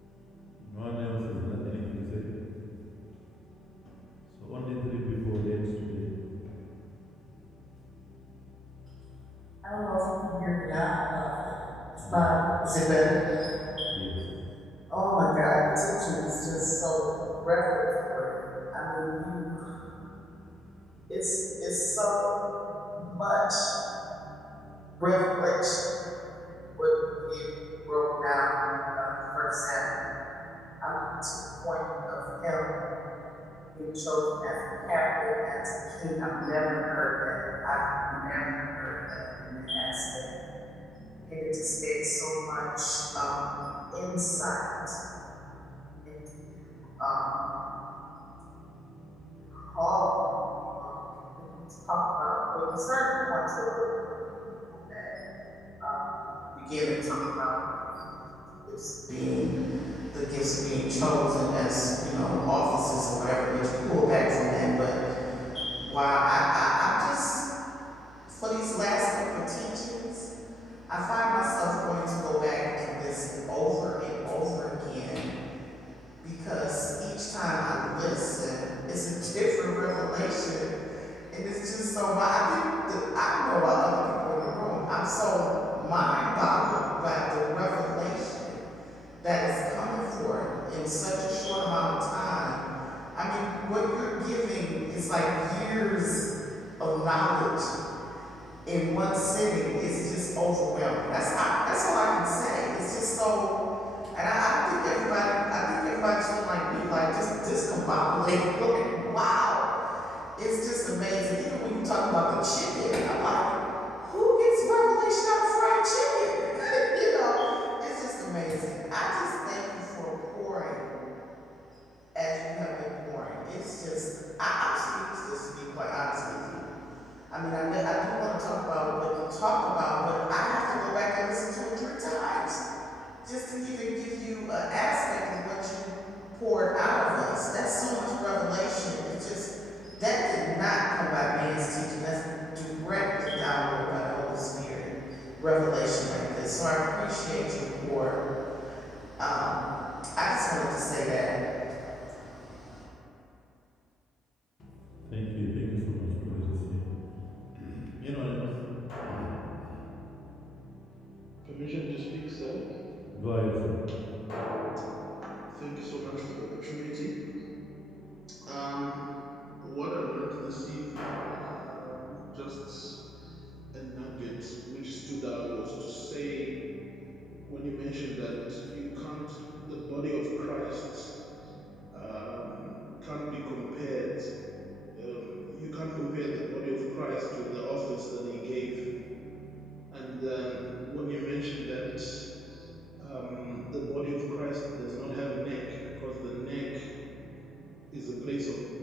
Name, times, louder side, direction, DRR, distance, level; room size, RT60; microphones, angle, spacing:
voice 1, 0.0-9.9 10.4-12.3 13.5-14.9 16.4-16.8 18.1-22.0 22.6-23.2 24.0-25.0 26.0-26.8 27.1-28.3 28.9-35.0 35.3-36.6 37.2-37.7 38.2-39.7 40.2-51.9 52.4-59.1 154.6-169.8 170.4-179.9 180.8-186.0 186.7-187.0 187.5-187.9 188.2-190.3 190.9-191.0 191.5-194.0 194.6-198.3, left 1 dB, 55° left, -5 dB, 0.6 m, -42 dB
voice 2, 9.6-11.6 12.1-12.3 12.6-14.0 14.9-20.0 21.1-22.3 22.9-23.7 25.0-25.8 26.8-26.9 27.3-27.4 27.9-28.5 28.9-29.9 30.8-32.8 33.7-34.6 34.9-40.3 41.3-43.4 43.9-44.6 44.9-45.0 46.0-46.2 47.0-47.4 49.5-50.1 50.8-50.9 51.4-51.5 51.8-53.7 54.9-55.1 55.8-56.0 56.6-57.6 58.7-120.9 122.1-152.8, equal, ahead, -15 dB, 0.6 m, -29 dB
sound 1, 156.3-156.8 158.9-160.7 164.3-166.9 171.0-172.6, left 1 dB, 90° left, 0.7 m, -41 dB
voice 3, 161.4-162.8 163.9-164.0 165.2-167.5 168.4-169.2 169.6-173.5 173.7-176.5 177.5-181.5 181.9-182.7 183.0-184.3 184.9-188.9 189.9-192.7 193.0-196.9 197.9-198.6, right 1 dB, 40° right, -8 dB, 0.3 m, -37 dB
2.2 x 2.1 x 3.0 m, 2.9 s
cardioid pair, 90°, 0 cm